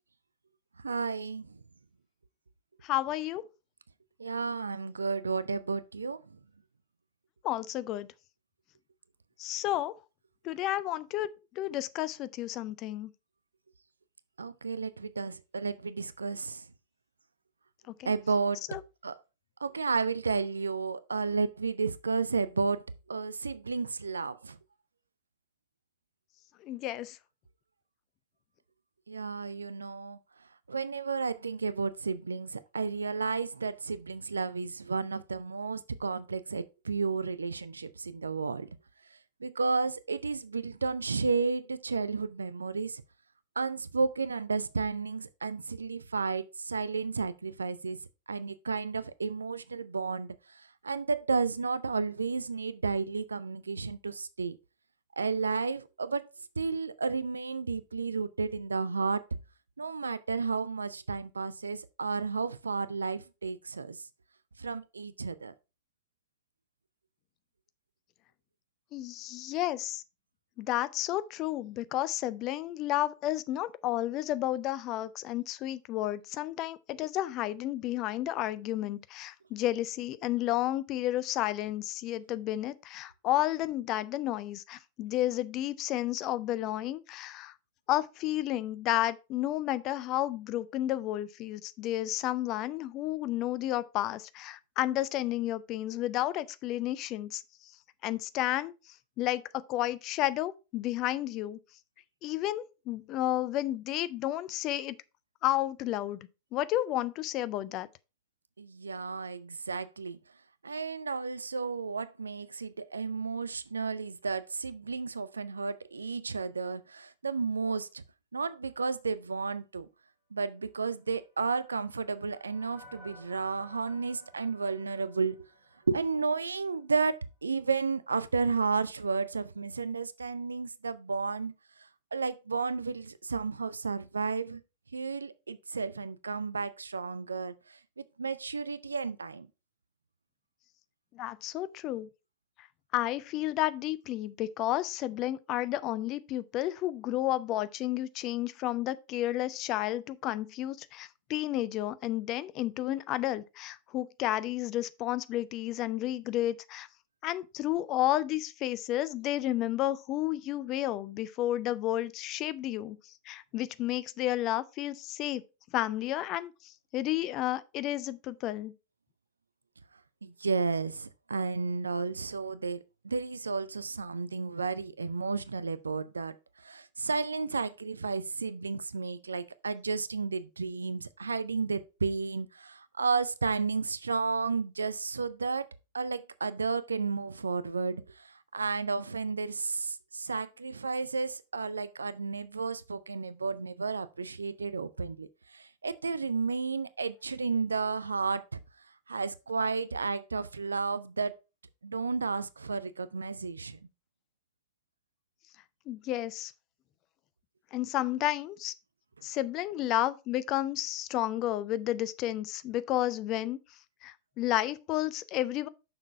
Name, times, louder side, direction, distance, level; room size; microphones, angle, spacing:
voice 1, 0.8-1.6 4.2-6.2 14.4-16.7 18.1-18.6 19.0-19.2 19.6-24.6 29.1-30.2 30.7-38.7 39.4-43.0 43.6-48.0 48.3-54.6 55.2-56.2 56.6-59.2 59.8-64.1 64.6-65.5 108.6-110.2 110.6-118.0 118.3-119.9 120.3-125.4 125.9-131.5 132.1-134.6 134.9-139.5 170.2-185.7 185.9-198.6 199.1-201.3 201.8-203.8, right 4 dB, 75° right, 0.4 m, -32 dB
voice 2, 2.8-3.5 7.4-8.1 9.4-10.0 10.4-11.3 11.5-13.1 17.9-18.1 18.7-18.8 26.6-27.2 68.9-70.0 70.6-87.5 87.9-97.7 98.0-98.7 99.2-101.6 102.2-105.0 105.4-106.2 106.5-107.9 141.1-142.1 142.6-142.7 142.9-156.9 157.2-163.0 163.3-165.4 165.7-168.7 205.9-206.5 207.7-208.7 209.2-213.6 214.0-215.7, left 14 dB, 40° left, 0.5 m, -31 dB
sound 1, 121.2-126.4, left 1 dB, 20° left, 4.4 m, -57 dB
6.7 x 6.0 x 4.4 m
figure-of-eight pair, 90°, 0 cm